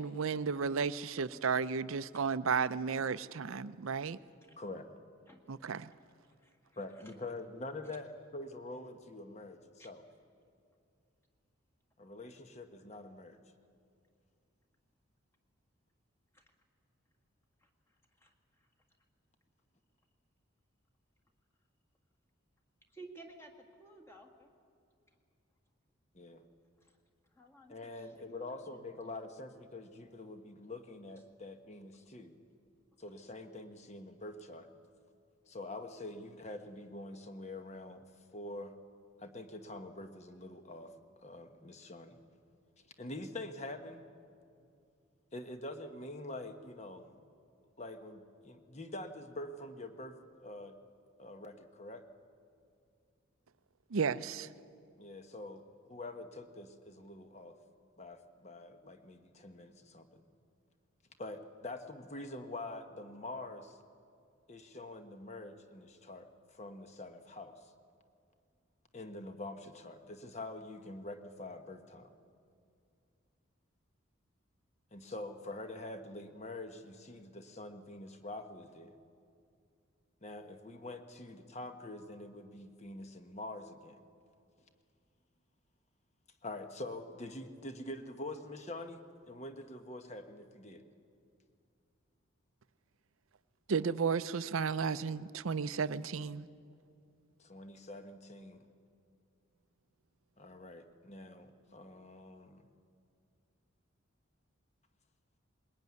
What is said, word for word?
When the relationship started, you're just going by the marriage time, right? Correct. Okay. Right, because none of that plays a role into a marriage itself. A relationship is not a marriage. She's getting at the clue, though. Yeah. How long? And it would also make a lot of sense because Jupiter would be looking at that Venus too. So the same thing you see in the birth chart. So I would say you'd have to be going somewhere around four. I think your time of birth is a little off, uh, Miss Shawnee. And these things happen. It, it doesn't mean like, you know, like when you, you got this birth from your birth uh, uh, record, correct? Yes. Yeah, so whoever took this is a little off by, by like maybe ten minutes or something. But that's the reason why the Mars is showing the merge in this chart from the seventh house in the Navamsha chart. This is how you can rectify a birth time. And so for her to have the late merge, you see that the Sun, Venus, Rahu is there. Now, if we went to the time periods, then it would be Venus and Mars again. All right, so did you did you get a divorce, Miz Shawnee? And when did the divorce happen, if you did? The divorce was finalized in twenty seventeen. twenty seventeen. All right, now, um,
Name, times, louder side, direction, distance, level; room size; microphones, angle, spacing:
voice 1, 0.0-4.2 5.5-5.9 53.9-54.5 93.7-96.5, right 5 dB, 75° right, 0.6 m, -33 dB
voice 2, 4.6-4.9 6.8-10.0 12.0-13.4 26.1-26.4 27.7-32.3 33.0-34.7 35.5-38.0 38.3-38.7 39.2-40.9 41.2-42.2 43.0-44.0 45.3-47.1 47.8-50.7 51.2-52.0 55.0-57.6 58.0-60.2 61.2-63.8 64.5-67.7 68.9-72.1 74.9-79.0 80.2-84.0 86.4-90.8 97.4-98.7 100.4-102.7, left 2 dB, 30° left, 1.2 m, -45 dB
voice 3, 22.9-23.5 23.8-24.3 27.4-28.6, right 2 dB, 10° left, 1.9 m, -53 dB
21.0 x 19.5 x 9.5 m
head